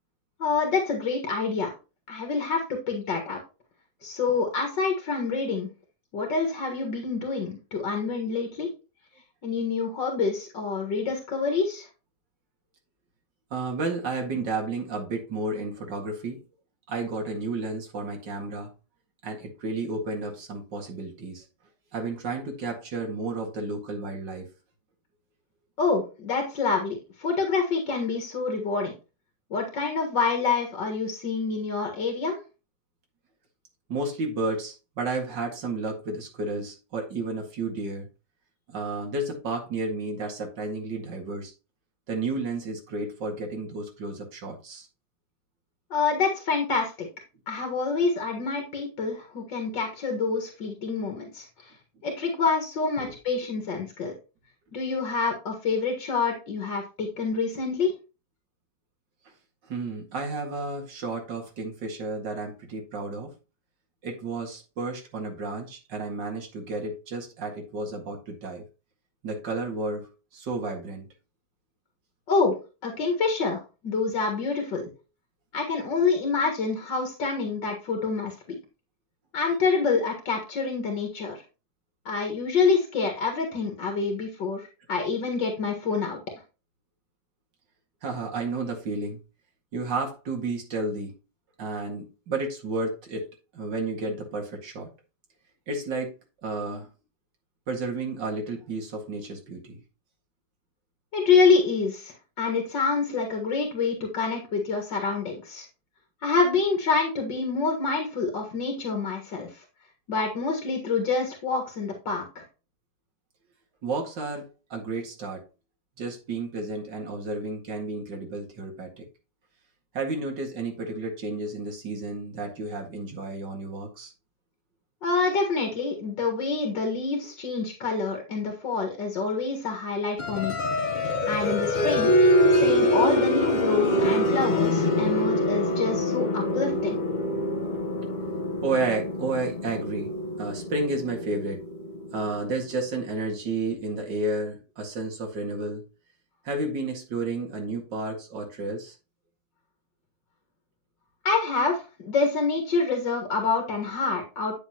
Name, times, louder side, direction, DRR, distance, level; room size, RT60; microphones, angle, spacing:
voice 1, 0.4-1.7 2.1-3.4 4.0-5.7 6.1-8.7 9.4-11.9 25.8-28.9 29.5-32.4 45.9-47.1 47.5-51.7 52.0-54.1 54.7-57.9 72.3-74.9 75.5-78.6 79.3-81.4 82.1-86.2 101.1-105.7 106.2-109.6 110.1-112.4 125.0-131.0 131.3-132.1 132.5-137.0 151.2-154.6, left 4 dB, 85° left, 2 dB, 2.4 m, -27 dB
voice 2, 13.5-16.4 16.9-18.7 19.2-21.5 21.9-24.5 33.9-38.1 38.7-41.5 42.1-44.9 53.0-53.2 59.6-63.3 64.0-68.6 69.2-71.1 74.8-74.9 88.0-89.2 89.7-91.2 91.6-94.9 95.7-96.1 96.4-96.9 97.7-99.8 113.8-115.5 116.0-119.1 119.9-124.1 137.6-137.8 138.6-140.1 140.4-141.6 142.1-145.8 146.4-149.0, right 3 dB, 80° right, 1 dB, 2.6 m, -32 dB
sound 1, 130.2-142.7, left 1 dB, 30° left, 1.0 m, -25 dB
9.6 x 6.9 x 2.9 m, 0.31 s
omnidirectional pair, 1.9 m